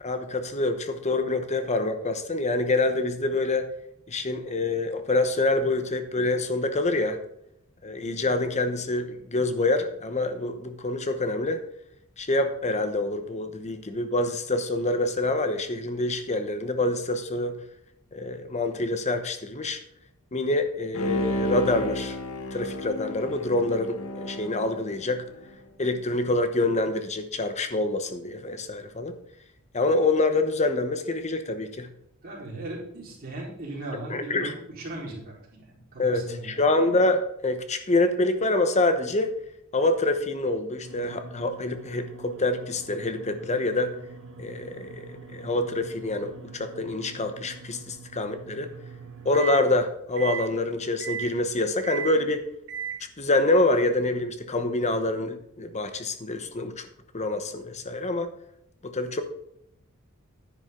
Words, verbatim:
Abi katılıyorum. Çok doğru bir noktaya parmak bastın. Yani genelde bizde böyle işin e, operasyonel boyutu hep böyle en sonda kalır ya. E, icadın kendisi göz boyar ama bu, bu konu çok önemli. Şey yap herhalde olur bu dediği gibi. Bazı istasyonlar mesela var ya şehrin değişik yerlerinde bazı istasyonu e, mantığıyla serpiştirilmiş. Mini e, radarlar, trafik radarları bu dronların şeyini algılayacak. Elektronik olarak yönlendirecek çarpışma olmasın diye vesaire falan. Ya ama onlar da düzenlenmesi gerekecek tabii ki. Tabii her isteyen eline alır ve uçuramayacak artık yani. Evet, Kapasiteye şu göre. anda e, küçük bir yönetmelik var ama sadece hava trafiğinin olduğu işte ha- ha- heli- helikopter pistleri, helipedler ya da e, hava trafiğini yani uçakların iniş kalkış pist istikametleri oralarda havaalanlarının içerisine girmesi yasak. Hani böyle bir küçük düzenleme var ya da ne bileyim işte kamu binalarının bahçesinde üstüne uçup uçuramazsın vesaire ama bu tabii çok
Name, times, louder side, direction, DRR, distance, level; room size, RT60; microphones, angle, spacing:
voice 1, 0.0-3.7 4.1-7.2 7.8-11.6 12.2-17.5 18.1-19.8 20.3-22.2 22.5-25.2 25.8-29.2 29.7-31.9 34.1-34.5 36.0-39.3 39.7-43.9 44.4-48.7 49.2-52.4 53.2-56.9 57.1-58.3 58.8-59.2, left 2 dB, 30° left, 9 dB, 1.0 m, -26 dB
Bowed string instrument, 20.9-25.6 26.0-26.1, left 1 dB, 75° left, 1.1 m, -32 dB
voice 2, 32.2-36.7, right 2 dB, 45° right, -5 dB, 4.3 m, -38 dB
sound 1, 40.8-49.7 50.2-50.5 51.0-51.3 51.8-52.2 52.7-53.0, right 6 dB, 70° right, 2.8 m, -40 dB
10.5 x 9.6 x 3.8 m, 0.76 s
head